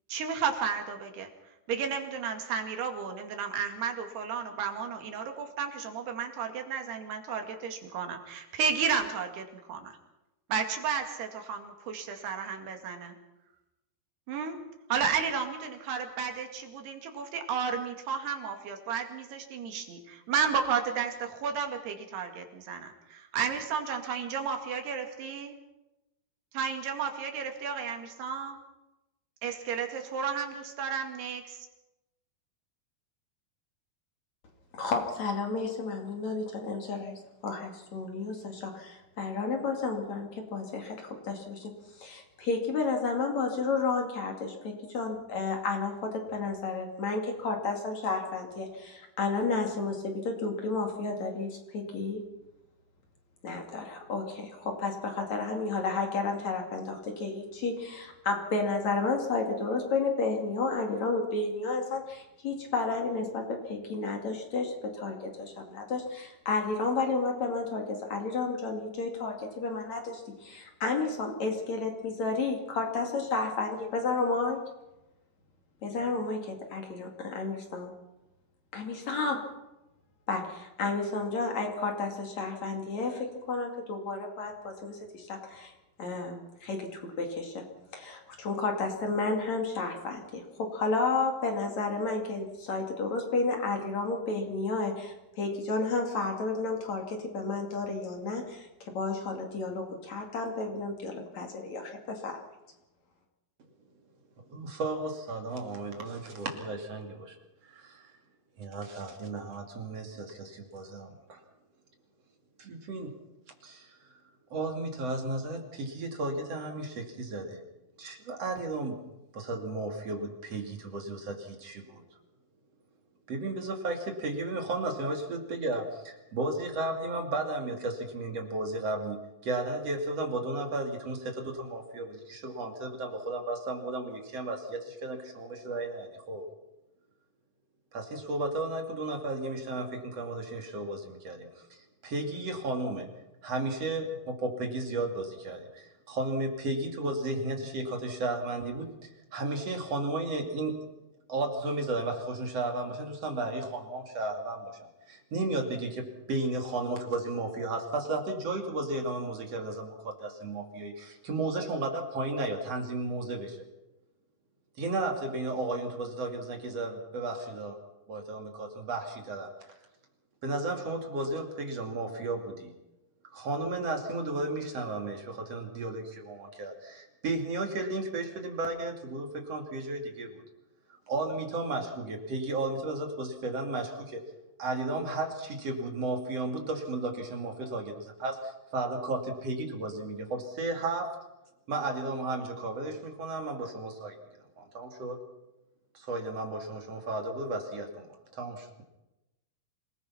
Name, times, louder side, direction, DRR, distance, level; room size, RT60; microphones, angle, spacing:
voice 1, 0.1-1.3 1.7-9.9 10.5-13.2 14.3-14.6 14.9-25.6 26.5-28.6 29.4-31.6, right 6 dB, 85° right, 4 dB, 4.2 m, -32 dB
voice 2, 34.7-41.7 42.0-52.2 53.4-74.6 75.8-77.9 78.7-79.5 80.3-85.7 86.0-87.6 87.9-102.4, left 3 dB, 50° left, 2 dB, 3.5 m, -32 dB
voice 3, 104.5-107.4 107.6-108.1 108.6-111.4 112.6-113.1 113.6-113.9 114.5-117.6 118.0-119.0 119.3-122.0 123.3-136.4 137.9-143.1 143.4-150.8 151.3-163.6 164.8-167.8 168.1-169.5 170.4-172.7 173.3-180.4 181.1-184.2 184.6-191.2 191.7-194.2 194.6-195.2 195.9-198.1 198.3-198.8, right 2 dB, 45° right, 3 dB, 3.1 m, -34 dB
26.5 x 19.0 x 5.9 m, 0.96 s
omnidirectional pair, 4.6 m